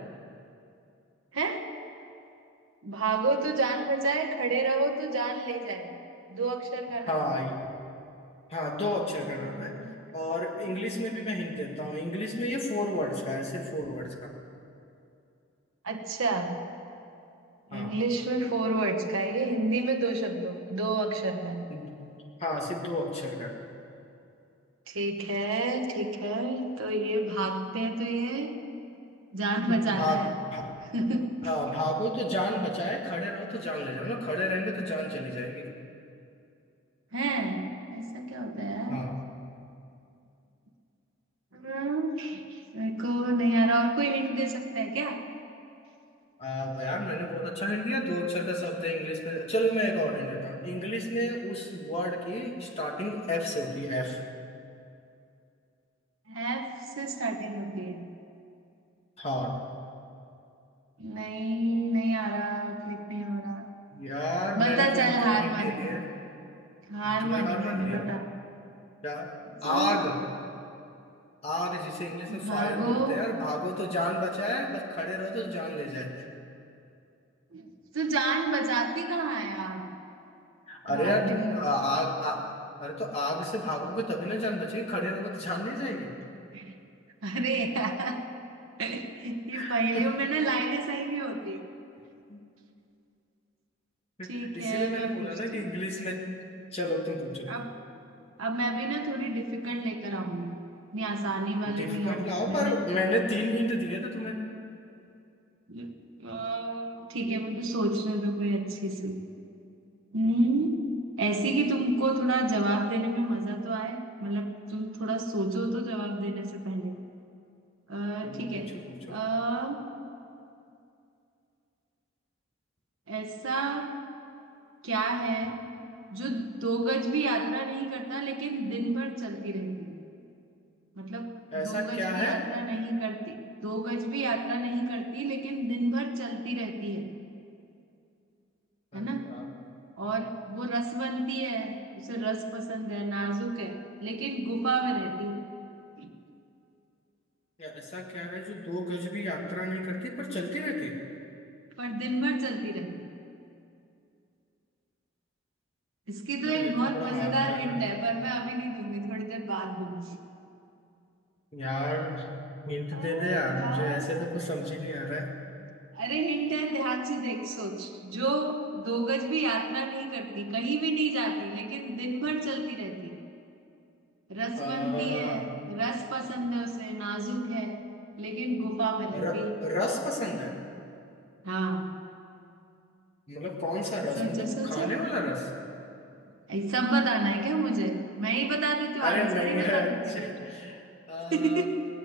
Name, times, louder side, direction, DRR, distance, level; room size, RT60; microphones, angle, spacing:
voice 1, 1.3-1.7 2.8-6.0 6.3-7.2 9.4-10.0 15.8-16.6 17.7-21.6 24.9-28.6 29.3-30.4 30.9-31.5 37.1-39.0 41.5-45.3 56.3-58.1 61.0-63.7 64.6-66.0 66.9-68.3 69.6-70.0 72.3-73.2 77.5-80.0 80.8-81.6 86.5-86.7 87.2-88.2 88.8-91.6 94.3-95.8 97.5-97.7 98.4-100.6 100.9-102.8 105.7-105.9 106.2-109.2 110.1-110.9 111.2-117.0 117.9-118.8 119.1-119.9 123.1-123.9 124.8-125.6 126.1-130.0 131.0-133.3 133.6-137.1 138.9-139.3 140.0-145.4 146.0-146.1 151.8-153.1 156.1-160.2 162.9-164.1 165.9-173.2 174.3-177.8 178.2-179.5 181.4-181.9 184.2-185.0 186.5-190.2 191.3-191.6, right 2 dB, 90° right, 2 dB, 1.2 m, -30 dB
voice 2, 7.1-7.6 8.5-9.8 10.1-14.3 17.7-17.9 21.7-21.9 22.4-23.5 29.7-30.6 31.4-35.7 38.9-39.2 46.4-54.2 59.2-59.5 63.9-66.0 67.0-68.1 69.0-69.3 69.6-70.2 71.4-76.3 80.7-82.5 82.8-86.1 89.5-90.1 92.3-92.4 94.2-96.2 96.7-97.5 101.7-104.4 118.2-119.2 131.5-132.4 138.9-139.5 147.6-151.0 156.5-157.8 161.5-162.3 162.7-165.3 174.6-175.5 179.1-180.6 183.3-185.5 189.0-190.8 191.1-191.7, left 1 dB, 30° left, 0 dB, 1.9 m, -31 dB
19.5 x 7.5 x 9.6 m, 2.6 s
head